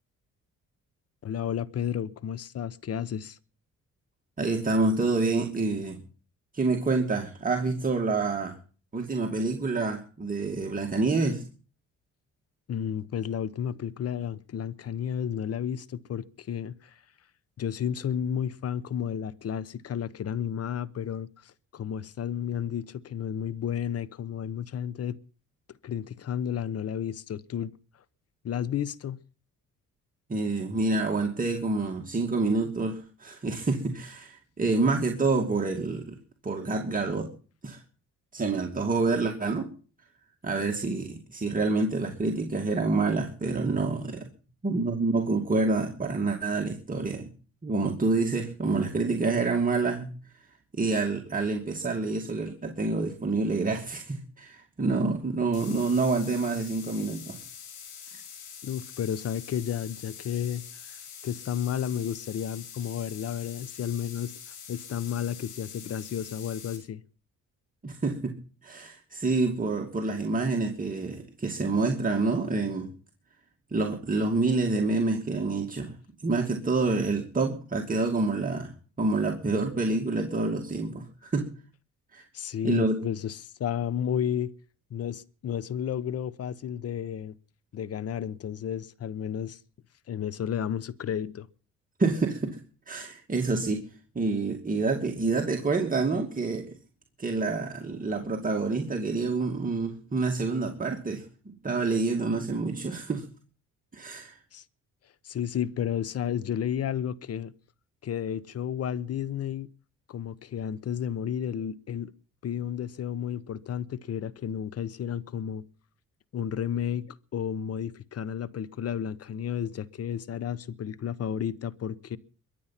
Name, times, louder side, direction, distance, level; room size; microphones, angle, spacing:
voice 1, 1.2-3.4 12.7-16.9 17.6-25.2 25.8-27.7 28.4-29.2 58.6-64.3 64.7-67.0 82.3-84.5 84.9-87.3 87.7-89.6 90.1-91.5 104.5-104.6 105.2-107.5 108.0-109.7 110.1-112.1 112.4-115.6 116.3-122.2, left 9 dB, 55° left, 1.0 m, -32 dB
voice 2, 4.4-6.0 6.5-8.6 8.9-11.4 30.3-36.2 36.4-37.3 37.6-37.8 38.3-39.7 40.4-44.3 44.6-47.3 47.6-50.1 50.7-57.4 67.8-68.3 68.6-72.9 73.7-75.9 76.2-78.7 79.0-81.5 82.1-82.2 82.6-83.0 92.0-92.6 92.9-93.8 94.1-96.8 97.2-103.3 103.9-104.4, right 3 dB, 30° right, 2.4 m, -27 dB
sound 1, 55.5-66.8, left 7 dB, 80° left, 6.2 m, -45 dB
22.5 x 8.7 x 5.9 m
cardioid pair, 90°, 30 cm